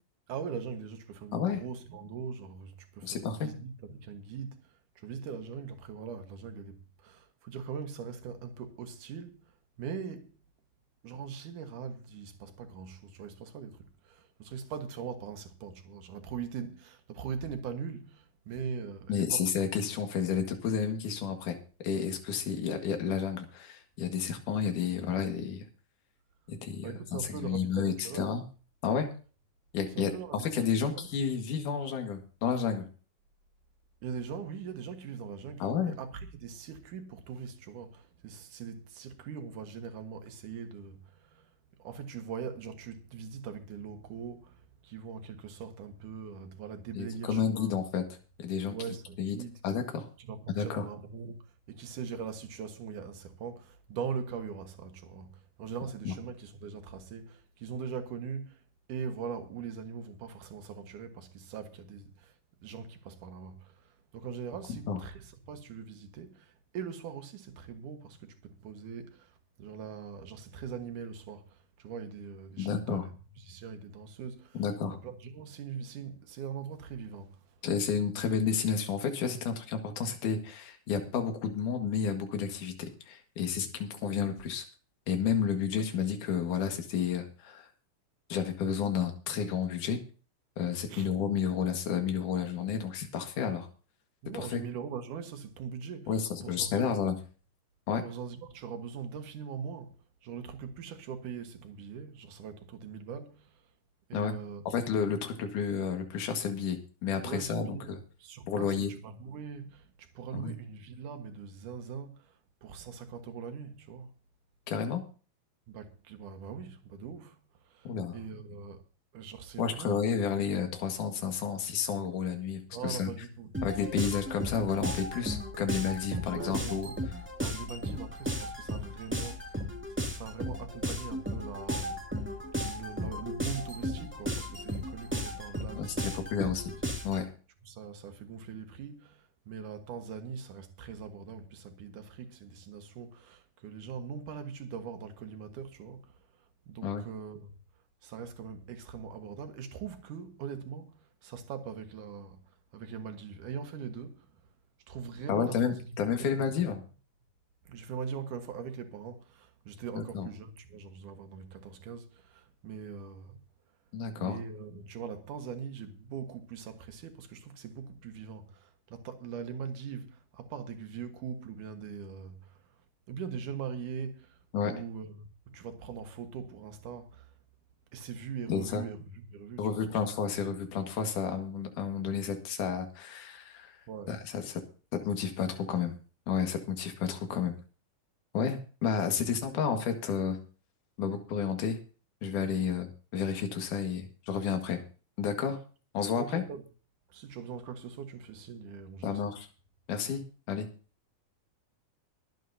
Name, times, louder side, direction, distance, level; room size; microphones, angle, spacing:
voice 1, 0.3-10.4 11.0-19.4 26.8-28.3 30.0-31.1 34.0-47.9 48.7-49.6 50.2-58.6 58.9-74.6 74.9-77.6 90.9-91.1 94.2-97.1 98.0-103.7 104.1-104.8 107.2-114.1 115.7-118.8 119.1-120.0 120.4-120.5 122.7-123.5 124.0-124.3 126.3-127.0 127.4-136.8 137.6-147.6 148.0-154.5 154.9-156.7 157.6-163.4 164.2-177.4 177.9-180.4 183.9-184.2 196.2-196.6 197.1-199.4, right 6 dB, 70° right, 2.9 m, -41 dB
voice 2, 3.0-3.5 19.1-21.6 21.8-25.7 26.5-28.4 28.8-29.1 29.7-30.1 30.4-32.9 35.6-36.0 46.9-48.0 48.4-48.7 49.2-49.4 49.6-50.1 50.6-50.8 56.1-56.2 64.9-65.0 72.6-73.0 74.5-75.0 77.6-84.6 85.1-87.7 88.3-90.0 90.6-93.7 94.3-94.6 96.1-97.1 97.9-98.0 104.1-104.3 104.7-108.0 108.5-108.9 110.3-110.5 114.7-115.0 117.8-118.2 119.6-123.1 123.6-126.9 135.7-136.7 137.0-137.3 146.8-147.0 155.3-156.8 159.9-160.3 163.9-164.4 174.5-174.7 178.5-178.8 179.6-183.8 184.1-184.6 185.0-185.9 186.3-187.6 188.3-190.4 191.0-191.8 192.2-194.8 195.2-195.6 195.9-196.4 199.0-199.5 199.9-200.2 200.5-200.7, left 7 dB, 70° left, 3.3 m, -31 dB
sound 1, 123.5-137.3, equal, 5° right, 1.5 m, -35 dB
23.5 x 9.4 x 2.8 m
omnidirectional pair, 3.9 m